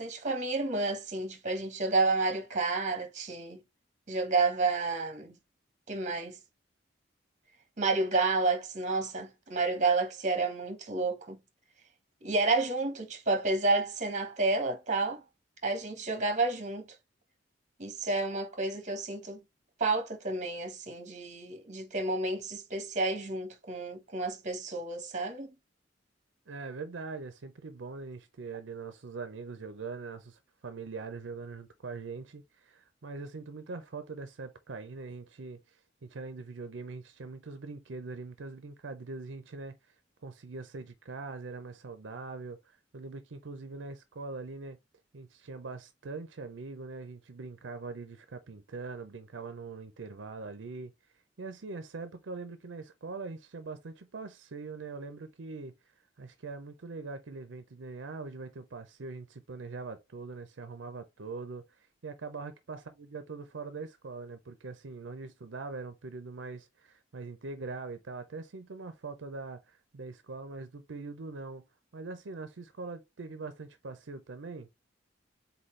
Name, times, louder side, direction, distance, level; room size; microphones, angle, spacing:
voice 1, 0.0-3.6 4.1-5.3 5.9-6.4 7.8-11.4 12.2-15.2 15.6-16.9 17.8-19.4 19.8-25.5, right 3 dB, 40° right, 1.3 m, -30 dB
voice 2, 26.5-39.8 40.2-44.8 45.1-50.9 51.4-55.8 56.2-61.7 62.0-71.7 71.9-74.7, right 4 dB, 80° right, 0.6 m, -42 dB
4.1 x 4.1 x 3.2 m
head